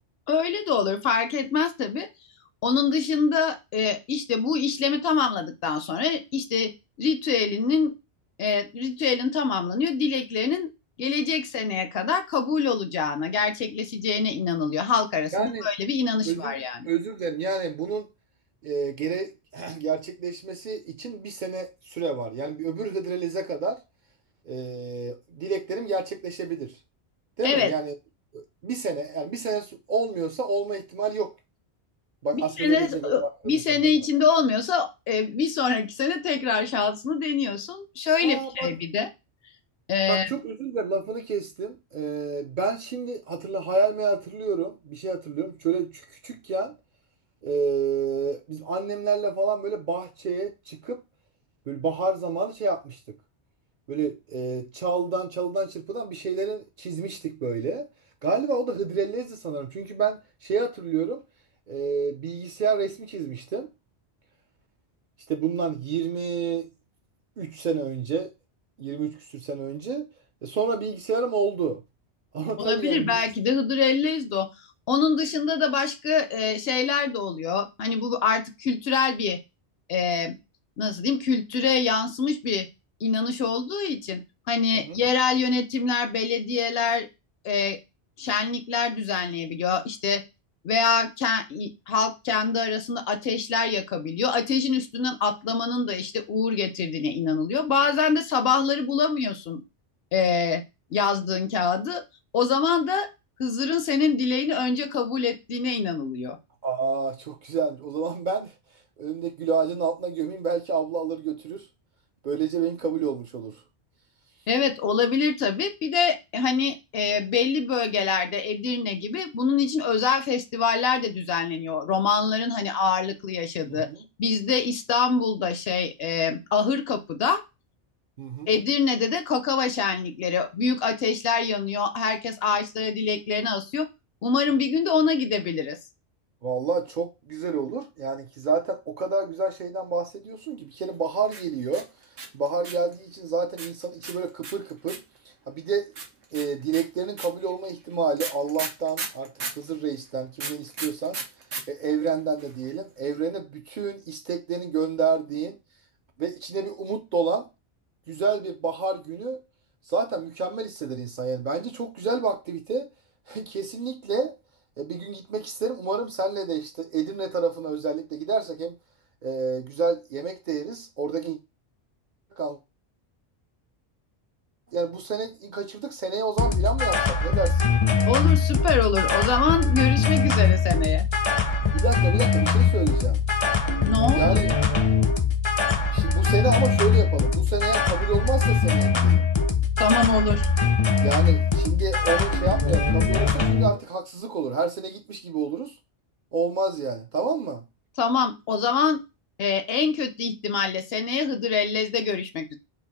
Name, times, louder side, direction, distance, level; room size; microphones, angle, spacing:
voice 1, 0.3-2.1 2.6-6.7 7.0-7.9 8.4-10.7 11.0-16.9 27.4-27.7 32.3-39.1 39.9-40.3 72.6-74.5 74.9-79.4 79.9-80.3 80.8-82.7 83.0-84.2 84.5-87.1 87.4-87.8 88.2-90.2 90.6-99.6 100.1-100.6 100.9-102.0 102.3-103.1 103.4-106.4 114.5-123.9 124.2-127.4 128.5-133.9 134.2-135.8 178.1-181.1 183.8-184.2 189.8-190.5 198.0-199.0 199.4-202.6, left 6 dB, 65° left, 0.8 m, -25 dB
voice 2, 15.3-15.7 16.2-16.5 16.9-18.1 18.6-23.8 24.5-26.7 27.4-28.0 28.3-31.3 32.2-33.9 38.2-38.7 40.1-46.7 47.4-51.0 51.7-53.0 53.9-57.9 58.2-61.2 61.7-63.7 65.3-66.7 67.4-68.3 68.8-70.1 70.4-71.8 72.3-73.2 84.7-85.0 106.6-108.5 109.0-111.7 112.2-113.5 123.7-124.0 128.2-128.5 136.4-141.9 142.3-145.0 145.5-145.9 146.3-151.2 151.7-155.6 156.2-157.5 158.1-159.4 159.9-162.9 163.3-164.4 164.8-168.7 169.2-171.4 172.4-172.6 174.7-177.6 181.7-183.2 184.1-184.5 185.9-189.2 191.0-195.7 196.3-197.6, right 5 dB, 55° right, 0.6 m, -28 dB
sound 1, 141.3-142.9 143.6-145.2 146.0-149.7 150.4-151.6 151.9-152.0 152.2-152.6, right 4 dB, 85° right, 1.2 m, -34 dB
sound 2, 176.4-193.7, left 6 dB, 35° left, 0.5 m, -21 dB
4.0 x 2.5 x 4.0 m
omnidirectional pair, 1.1 m